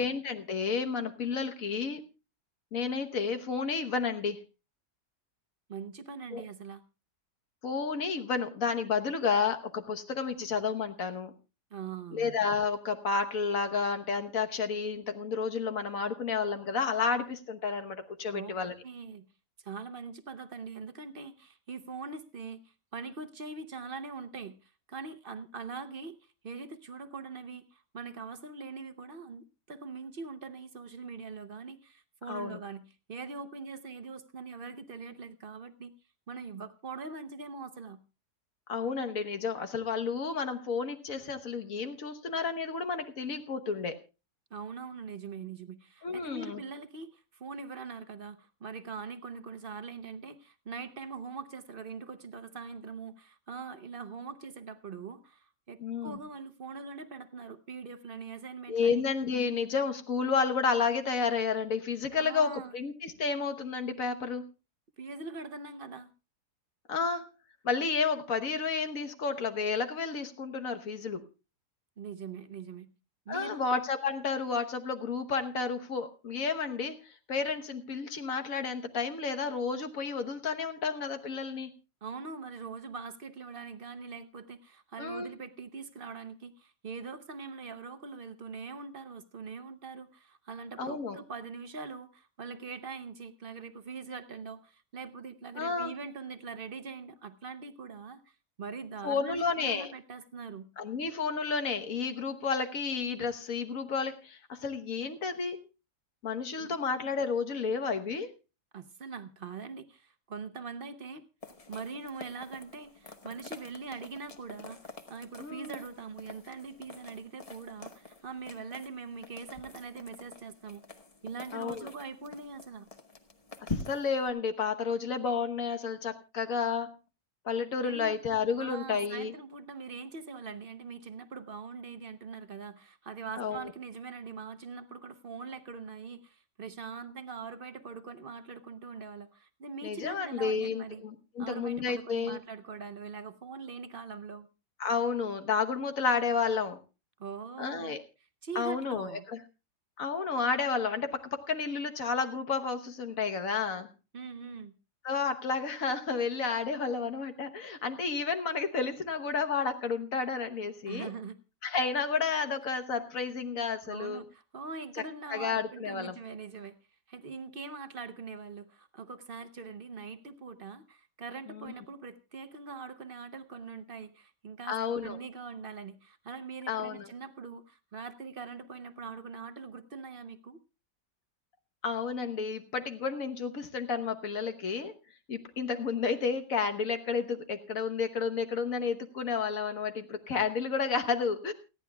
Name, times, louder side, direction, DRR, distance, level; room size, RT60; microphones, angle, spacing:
voice 1, 0.0-2.0 2.7-4.4 6.3-6.4 7.6-11.3 12.1-18.7 32.3-32.6 38.7-44.0 46.0-46.6 55.8-56.2 58.7-64.5 66.9-67.2 67.6-71.2 73.3-81.7 85.0-85.3 90.8-91.2 95.6-95.9 99.0-99.9 100.8-105.6 106.2-108.3 115.4-115.8 121.5-121.9 123.6-126.9 127.4-129.3 133.4-133.7 139.8-142.4 144.8-146.8 147.6-148.0 148.5-149.4 150.0-153.9 155.0-161.1 161.6-164.2 165.3-166.1 171.5-171.7 174.7-175.2 176.7-177.1 181.8-184.9 185.3-191.5, left 5 dB, 55° left, 8 dB, 1.5 m, -31 dB
voice 2, 5.7-6.8 11.7-12.3 18.3-18.6 18.8-19.3 19.6-26.2 26.4-35.9 36.3-38.0 44.5-59.0 62.1-62.7 65.0-66.1 72.0-72.9 73.3-73.7 82.0-100.7 106.5-106.8 108.7-111.2 111.7-120.8 121.2-122.9 127.8-128.2 128.6-141.0 141.4-144.5 147.2-148.0 148.4-149.3 154.1-154.7 160.9-161.4 163.8-166.8 167.1-180.6, right 5 dB, 45° right, 10 dB, 0.7 m, -42 dB
sound 1, 111.4-124.3, left 3 dB, 25° left, 0.9 m, -45 dB
28.5 x 10.5 x 2.3 m, 0.29 s
omnidirectional pair, 1.8 m